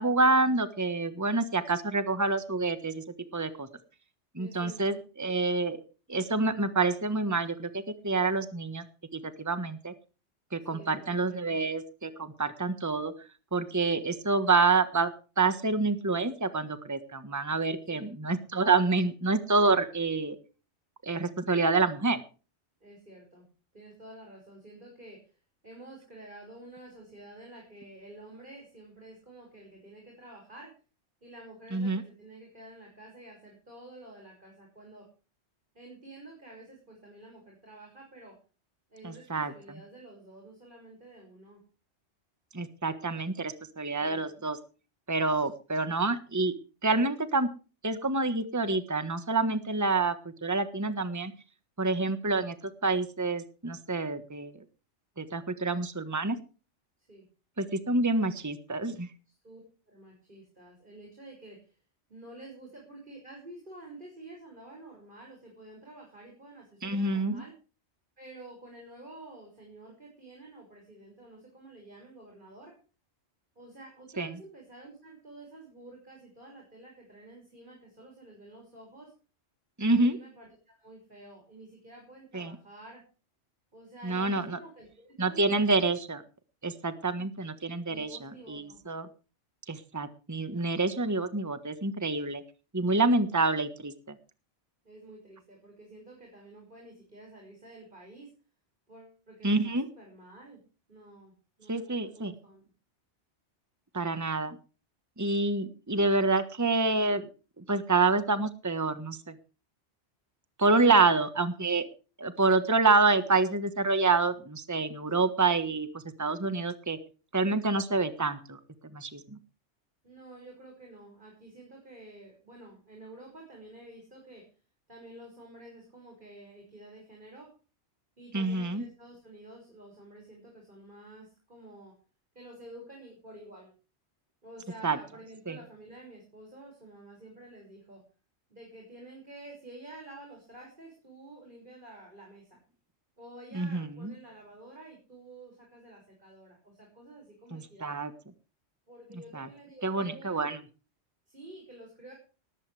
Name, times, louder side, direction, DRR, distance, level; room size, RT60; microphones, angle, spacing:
voice 1, 0.0-3.0 3.3-3.7 4.3-5.8 6.1-8.8 9.1-9.9 10.5-13.1 13.5-15.1 15.4-20.4 21.0-22.2 31.7-32.0 39.0-39.5 42.5-44.6 45.1-46.5 46.8-47.5 47.8-50.1 50.4-51.3 51.8-52.6 52.8-54.5 55.2-56.4 57.6-59.1 66.8-67.4 74.2-74.3 79.8-80.2 82.3-82.5 84.0-84.6 85.2-86.2 86.6-89.1 89.7-92.4 92.7-94.2 99.4-99.8 101.7-102.3 103.9-104.6 105.2-107.2 107.6-109.3 110.6-111.8 112.2-117.0 117.3-118.6 118.9-119.2 128.3-128.8 134.8-135.0 135.5-135.6 143.5-144.1 147.5-148.1 149.1-149.5 149.8-150.6, right 3 dB, 15° right, 10 dB, 1.4 m, -27 dB
voice 2, 4.4-5.0 10.7-11.6 17.9-18.1 22.8-23.5 23.7-25.3 25.6-30.7 31.2-35.1 35.7-38.4 38.9-41.6 44.0-44.3 57.1-57.3 59.2-59.6 59.9-61.8 62.1-67.5 68.2-72.7 73.5-79.1 79.9-83.0 83.7-85.9 87.8-88.8 94.8-98.3 98.9-100.6 100.9-102.7 110.8-111.2 120.0-124.5 124.9-127.5 128.2-132.0 132.3-133.7 134.4-138.0 138.5-142.6 143.2-148.0 148.9-150.5 151.3-152.1, right 2 dB, 45° right, 0 dB, 6.6 m, -50 dB
19.5 x 14.0 x 3.4 m, 0.35 s
omnidirectional pair, 1.2 m